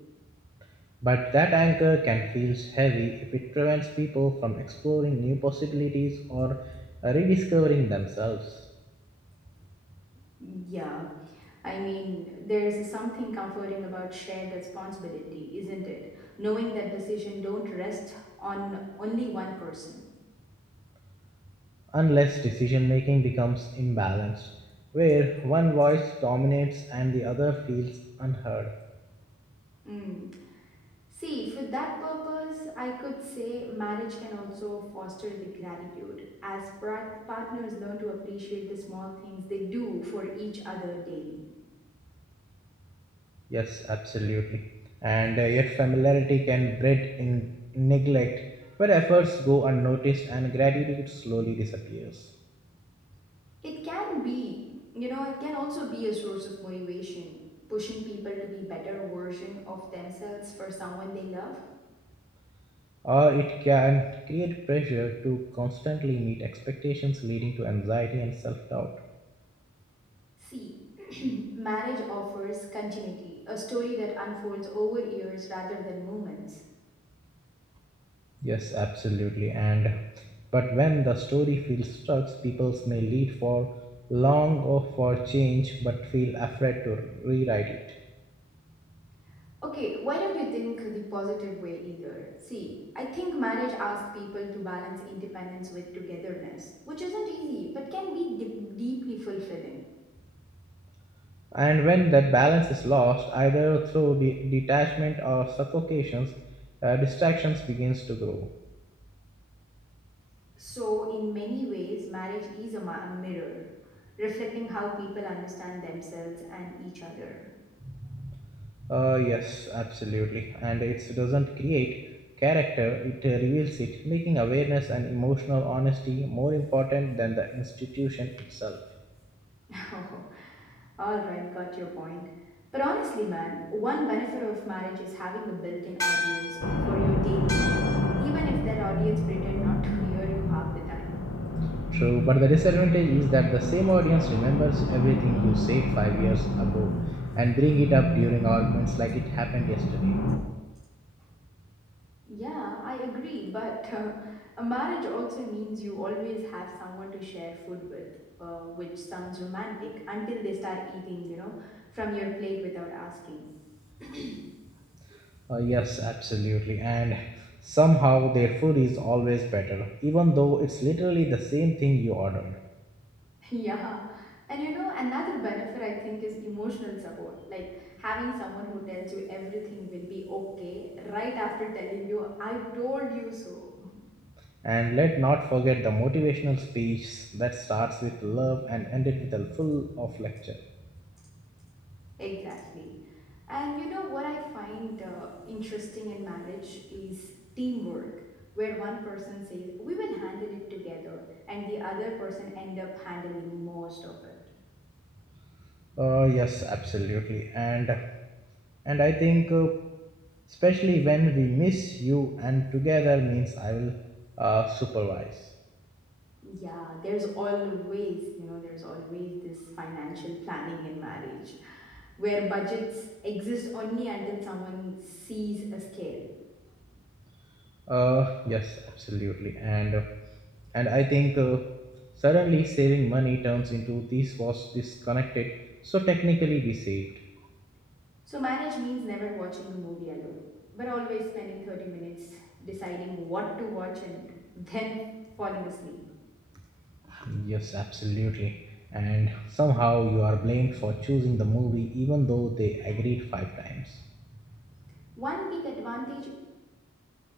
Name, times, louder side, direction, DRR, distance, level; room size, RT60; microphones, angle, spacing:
voice 1, 1.0-6.7 7.0-8.6 21.9-24.5 24.9-27.9 28.2-28.7 43.5-44.6 45.0-47.5 47.7-48.3 48.8-52.3 63.0-68.9 78.4-80.2 80.5-83.7 84.1-87.8 101.5-106.3 106.8-108.5 118.1-118.3 118.9-121.9 122.4-128.8 141.9-150.1 165.1-165.2 165.5-172.6 184.6-190.6 206.0-208.0 208.9-209.7 210.6-213.9 214.4-215.5 227.9-230.0 230.7-231.6 232.2-235.5 235.8-237.1 247.1-248.5 248.9-254.0, right 1 dB, 20° right, 5 dB, 0.8 m, -25 dB
voice 2, 10.4-20.0 29.8-30.3 31.2-41.5 53.6-54.6 54.9-57.4 57.7-61.6 70.4-76.6 89.6-99.8 110.6-113.7 114.2-117.5 129.7-132.2 132.7-137.8 138.1-141.2 152.3-158.1 158.4-163.4 164.0-164.4 173.4-183.9 192.2-192.9 193.5-197.3 197.6-198.1 198.5-201.2 201.5-204.3 216.4-226.3 238.3-240.4 240.7-244.3 244.5-245.0 245.4-246.0 255.2-256.3, equal, ahead, -5 dB, 5.9 m, -35 dB
sound 1, 136.0-140.7, left 2 dB, 15° left, 1.5 m, -35 dB
sound 2, 136.6-150.4, left 1 dB, 60° left, 1.2 m, -27 dB
17.0 x 12.5 x 5.6 m, 1.1 s
head